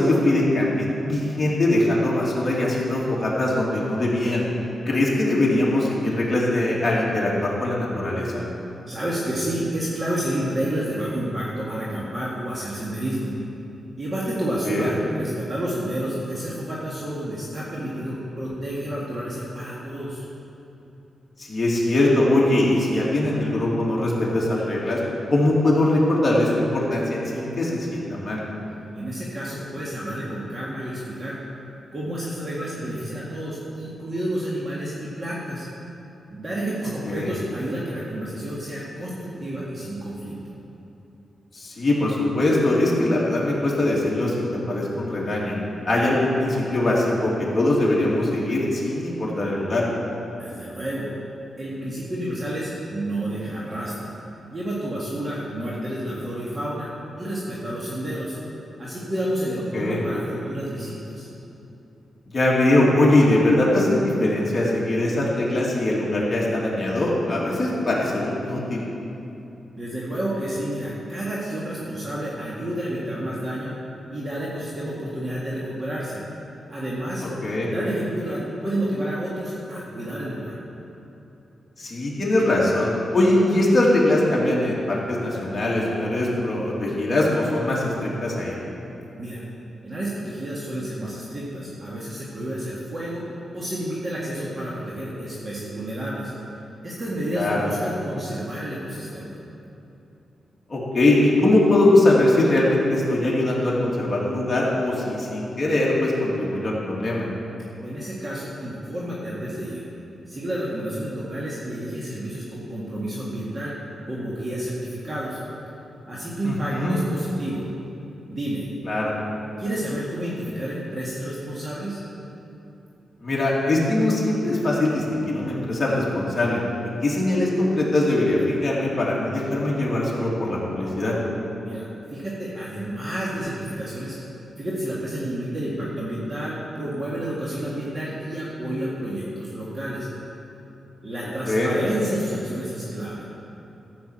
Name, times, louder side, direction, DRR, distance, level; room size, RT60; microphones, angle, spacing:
voice 1, 0.0-4.4 4.9-8.4 14.6-14.9 21.4-25.0 25.3-28.4 37.1-37.3 41.5-45.5 45.8-49.8 59.7-60.0 62.3-68.8 77.2-77.7 81.8-88.5 97.3-97.6 100.7-107.2 116.4-116.9 118.8-119.1 123.2-131.1 141.2-141.7, left 1 dB, 30° left, -5 dB, 2.6 m, -22 dB
voice 2, 8.9-13.3 14.0-20.2 28.9-31.4 31.9-35.7 36.3-40.5 50.4-51.1 51.6-54.1 54.5-56.9 57.2-58.4 58.8-61.3 69.8-73.7 74.1-76.2 76.7-77.3 77.6-80.5 89.2-89.4 89.8-93.2 93.5-96.3 96.8-99.4 107.8-109.8 110.3-113.7 114.1-115.4 116.1-117.7 118.3-118.7 119.6-122.0 131.6-134.2 134.6-140.1 141.0-143.2, right 1 dB, 35° right, -6 dB, 1.9 m, -30 dB
14.0 x 6.1 x 7.5 m, 2.9 s
wide cardioid pair, 125°, 0 cm